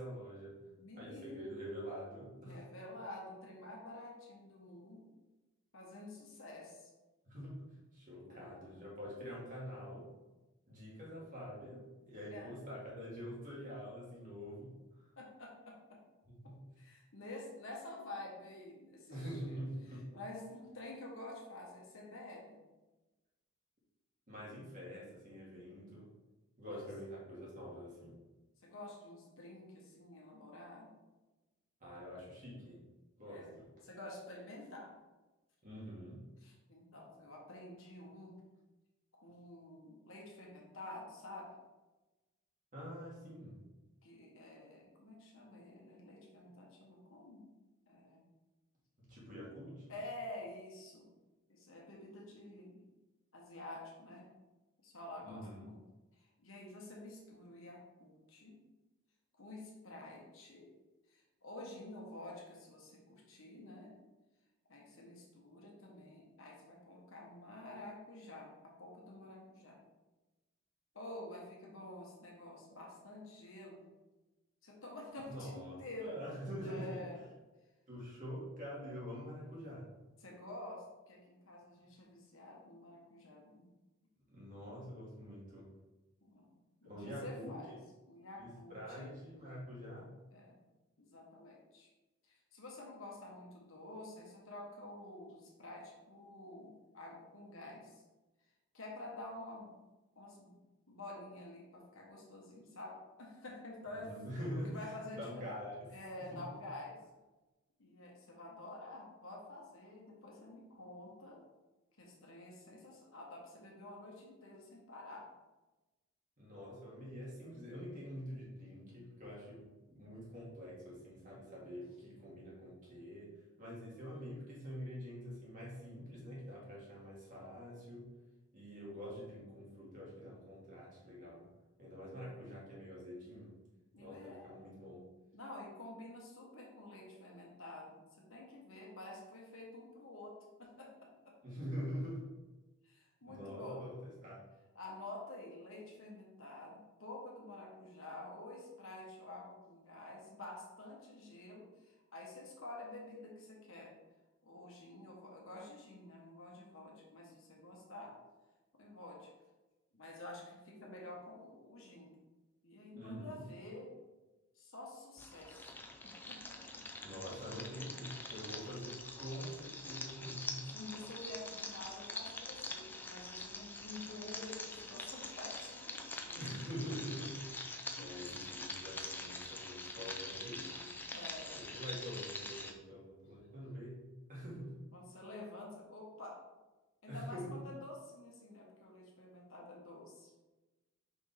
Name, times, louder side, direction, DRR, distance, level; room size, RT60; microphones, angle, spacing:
voice 1, 0.0-0.6 1.0-2.6 7.3-7.6 7.9-10.1 10.6-14.7 16.3-16.6 19.1-20.1 24.3-26.1 26.6-28.2 31.8-32.8 33.2-33.5 35.6-36.2 42.7-43.6 49.0-49.9 55.2-55.7 75.3-77.1 77.9-79.9 84.3-85.7 86.8-87.6 88.4-90.1 104.1-104.9 105.1-105.9 106.2-106.5 116.4-128.1 128.5-131.5 131.8-133.5 134.0-135.0 141.4-142.2 143.3-144.4 163.0-163.4 167.0-170.7 176.4-180.9 181.5-184.0 184.3-184.8 187.1-187.5, equal, 35° right, -5 dB, 2.2 m, -46 dB
voice 2, 0.6-1.5 2.4-5.1 5.7-6.9 8.3-8.8 12.3-12.5 15.2-16.0 16.8-19.7 20.1-22.6 26.7-26.9 28.6-30.9 33.2-33.6 33.8-35.0 36.4-38.4 39.1-41.5 44.0-47.5 47.9-48.2 49.9-51.1 51.5-52.8 53.3-54.2 54.8-55.8 56.2-58.6 59.4-60.7 61.1-63.9 64.7-69.8 70.9-73.8 74.6-76.2 76.6-77.2 80.2-83.7 86.2-86.5 86.8-87.8 88.1-89.1 90.3-90.6 91.0-91.9 92.3-98.0 98.7-99.8 100.1-100.6 100.9-104.1 104.7-105.5 105.9-107.0 107.8-111.4 112.0-115.3 133.9-134.7 135.3-141.3 142.8-143.8 144.7-153.9 154.4-158.2 158.8-159.3 159.9-162.2 162.6-164.0 164.5-165.7 166.0-166.8 168.4-168.8 170.7-176.4 178.0-178.1 181.1-181.6 183.4-183.6 184.9-186.4 187.0-190.3, left 2 dB, 65° left, -2 dB, 1.5 m, -50 dB
sound 1, 165.2-182.7, left 2 dB, 10° left, 0.4 m, -45 dB
6.0 x 5.3 x 3.5 m, 1.1 s
head